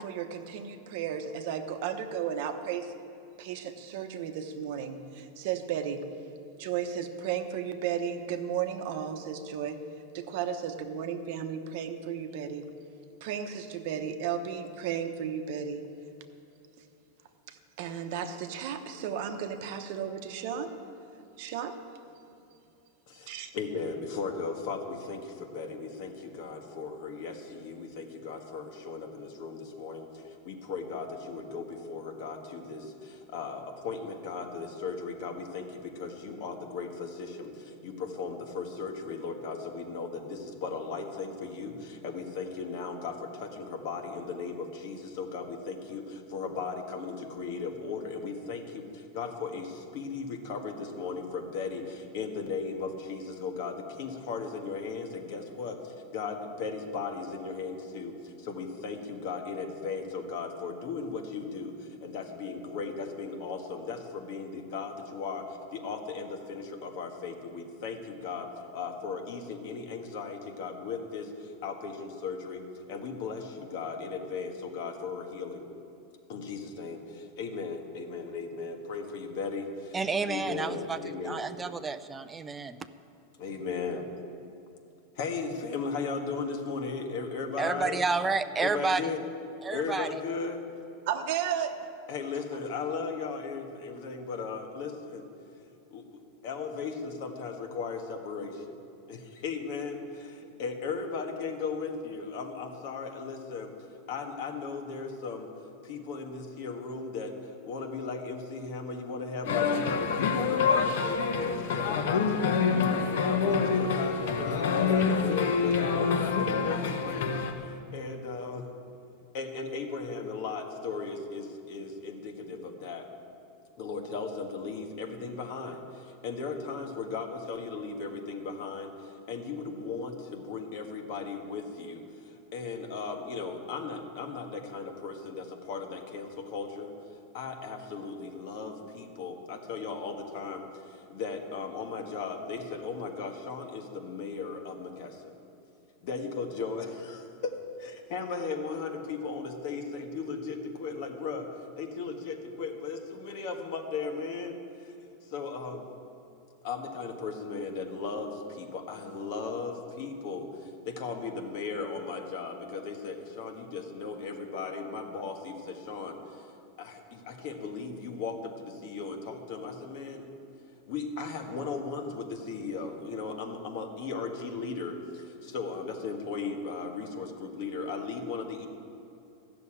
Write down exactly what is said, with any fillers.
for your continued prayers as I go undergo an outpatient surgery this morning, says Betty. Joy says, praying for you, Betty. Good morning, all, says Joy. DeQuetta says, good morning, family. Praying for you, Betty. Praying, Sister Betty. L B, praying for you, Betty. And that's the chat, so I'm going to pass it over to Sean. Sean? Amen. Before I go, Father, we thank you for Betty. We thank you, God, for her yes to you. We thank you, God, for her showing up in this room this morning. We pray, God, that you would go before her, God, to this uh, appointment, God, to this surgery. God, we thank you because you are the great physician. You performed the first surgery, Lord God, so we know that this is but a light thing for you. And we thank you now, God, for touching her body in the name of Jesus. So, God, we thank you for her body coming into creative order. And we thank you, God, for a speedy recovery this morning for Betty in the name of Jesus. Oh, God, the King's heart is in your hands. And guess what? God, Betty's body is in your hands, too. So we thank you, God, in advance, oh, God, for doing what you do. And that's being great. That's being awesome. That's for being the God that you are, the author and the finisher of our faith. And we thank you, God, uh, for easing any anxiety, God, with this outpatient surgery. And we bless you, God, in advance, oh, God, for her healing. In Jesus' name, amen, amen, and amen. Praying for you, Betty. And amen. amen. I was about to I double that, Sean. Amen. Amen. Hey, family, how y'all doing this morning? Everybody, everybody all right? Everybody, everybody, everybody. everybody good? I'm good. Hey, listen, I love y'all and everything, but uh, listen, elevation sometimes requires separation. Amen. And everybody can't go with you. I'm, I'm sorry. Listen, I, I know there's some people in this here room that want to be like M C Hammer. You want to have and, um, and and Abraham and Lot's story is, is, is indicative of that. The Lord tells them to leave everything behind. And there are times where God will tell you to leave everything behind, and you would want to bring everybody with you. And um, you know, I'm not I'm not that kind of person that's a part of that cancel culture. I absolutely love people. I tell y'all all the time that um, on my job, they said, oh my gosh, Sean is the mayor of McKesson. There you go, Joy. Hammer had one hundred people on the stage saying too legit to quit. Like, bruh, they too legit to quit, but there's too many of them up there, man. So um, I'm the kind of person, man, that loves people. I love people. They call me the mayor on my job because they said, Sean, you just know everybody. My boss even said, Sean, I, I can't believe you walked up to the C E O and talked to him. I said, man, we I have one-on-ones with the C E O. You know, I'm, I'm an E R G leader. So uh, that's the employee uh, resource group leader. I lead one of the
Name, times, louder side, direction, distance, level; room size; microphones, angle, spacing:
voice 1, 0.0-2.9 3.4-6.0 6.6-9.8 10.1-12.7 13.2-15.8 17.5-20.7 21.4-21.8 23.3-23.5 91.1-91.8, right 8 dB, 55° right, 1.0 m, -34 dB
voice 2, 23.1-68.5 68.7-75.6 76.3-80.0 80.3-81.5 83.4-84.1 85.1-88.0 88.6-89.2 89.7-90.6 92.1-95.2 95.9-98.8 99.1-103.7 104.1-105.5 105.8-113.0 113.4-117.3 117.6-118.7 119.3-123.1 123.8-136.9 137.3-145.4 146.0-147.5 147.8-151.5 151.8-154.9 155.2-155.9 156.6-166.5 166.8-170.3 170.9-178.7, left 4 dB, 50° left, 1.5 m, -37 dB
voice 3, 79.9-82.8 87.6-89.1 89.6-90.2, right 4 dB, 10° right, 0.4 m, -30 dB
sound 1, 109.4-117.5, left 5 dB, 75° left, 1.3 m, -26 dB
14.0 x 6.8 x 9.9 m
supercardioid pair, 165°, 0 cm